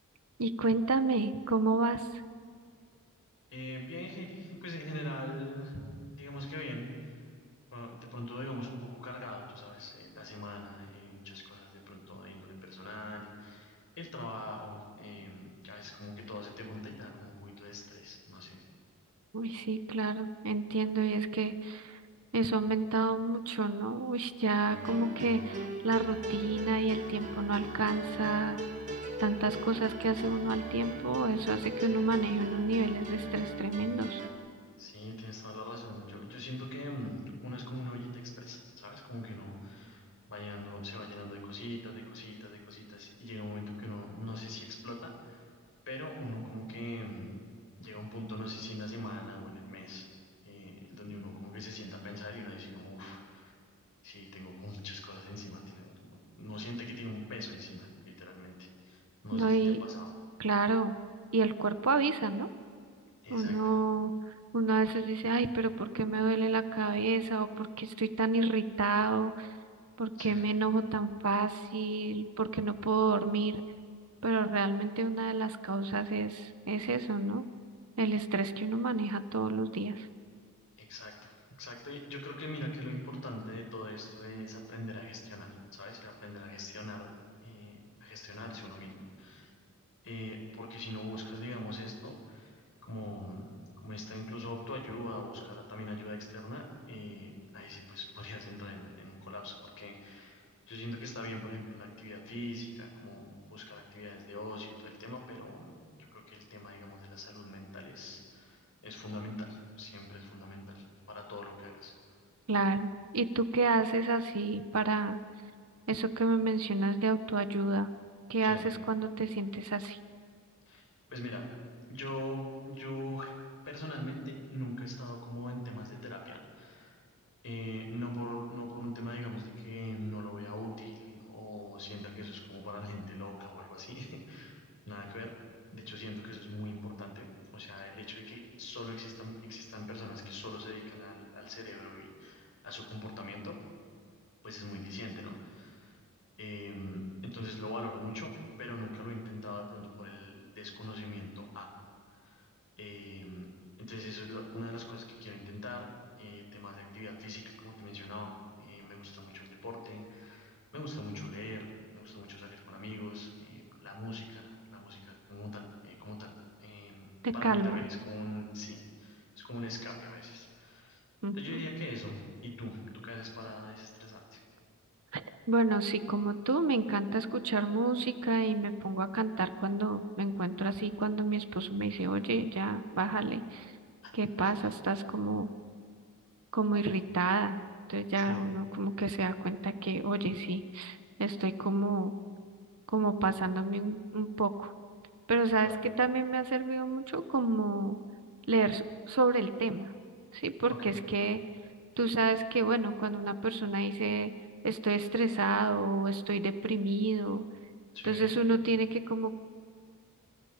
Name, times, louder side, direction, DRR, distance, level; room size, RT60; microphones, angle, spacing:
voice 1, 0.4-2.1 19.3-22.0 22.3-28.6 29.2-34.2 59.3-59.8 60.4-60.9 61.3-62.5 63.3-64.1 64.5-69.5 70.0-73.6 74.2-77.4 78.0-80.1 112.5-115.2 115.9-117.9 118.3-120.0 167.2-167.8 171.2-171.6 175.1-175.2 175.5-183.7 184.1-185.5 186.5-187.6 187.9-192.1 192.9-194.7 195.3-198.0 198.5-199.9 200.3-201.4 202.0-204.3 204.6-207.4 208.0-209.3, right 3 dB, 75° right, 12 dB, 1.2 m, -30 dB
voice 2, 3.5-7.2 7.7-18.6 31.8-32.1 34.8-37.2 37.4-45.5 45.9-47.4 47.8-50.1 50.5-53.6 54.0-60.1 63.2-63.8 70.2-70.5 80.8-81.3 81.6-87.1 87.4-89.5 90.0-92.5 92.8-93.5 93.8-105.8 106.1-111.9 118.4-118.7 120.7-121.5 121.9-123.3 123.6-127.0 127.4-134.6 134.9-135.3 135.7-143.6 144.4-146.0 146.4-148.3 148.6-151.7 152.2-152.5 152.8-153.5 153.9-155.9 156.2-166.3 166.6-167.1 167.3-171.0 171.3-174.4 184.0-184.1 184.4-184.7 188.2-188.5 195.6-195.8 200.7-201.0 207.9-208.4, left 1 dB, 65° left, 2 dB, 5.4 m, -43 dB
sound 1, 24.7-34.3, right 2 dB, 35° right, 2.5 m, -40 dB
30.0 x 27.0 x 5.2 m, 2.1 s
head